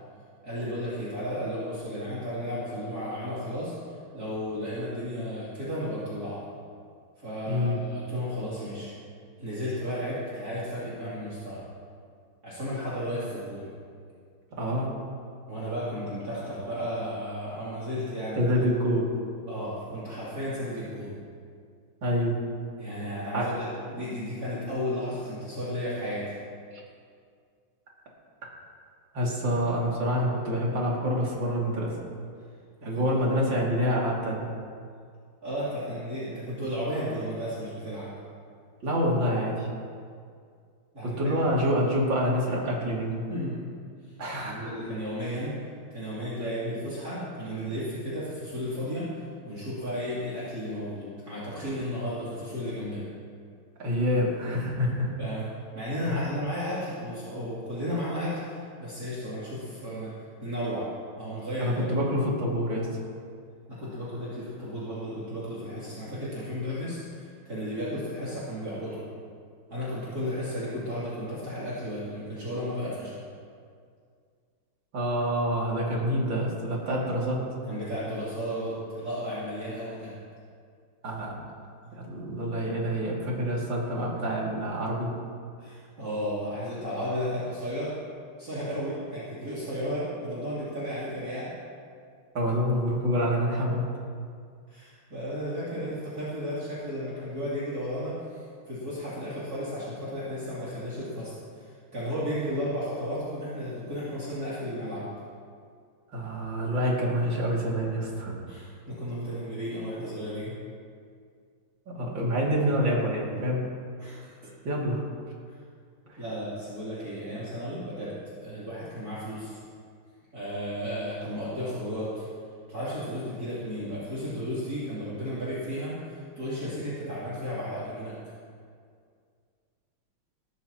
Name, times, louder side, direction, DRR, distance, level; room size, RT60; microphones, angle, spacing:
voice 1, 0.4-6.4 7.2-8.9 9.4-11.6 12.4-13.7 15.5-18.4 19.5-21.2 22.8-26.3 32.9-33.1 35.4-38.1 40.9-41.2 43.3-43.6 44.4-45.6 45.9-53.1 55.2-55.5 55.7-60.1 60.4-60.9 61.2-61.9 63.7-69.0 69.7-73.2 77.7-80.1 85.6-87.9 88.4-91.5 94.7-105.1 108.5-110.5 114.0-114.5 115.5-115.6 116.2-119.6 120.3-122.3 122.7-128.1, equal, 45° right, -10 dB, 3.6 m, -34 dB
voice 2, 7.5-7.8 14.5-14.9 18.4-19.1 22.0-22.4 23.3-23.6 26.7-26.8 29.1-32.0 32.8-34.5 38.8-39.7 41.0-43.3 44.2-44.8 53.8-55.1 56.1-56.3 61.6-62.9 74.9-77.5 81.0-81.4 81.9-85.1 92.3-93.9 106.1-108.3 111.9-113.7 114.6-115.1 116.1-116.2, equal, 60° right, -4 dB, 3.3 m, -27 dB
19.5 x 14.0 x 3.0 m, 2.2 s
omnidirectional pair, 2.3 m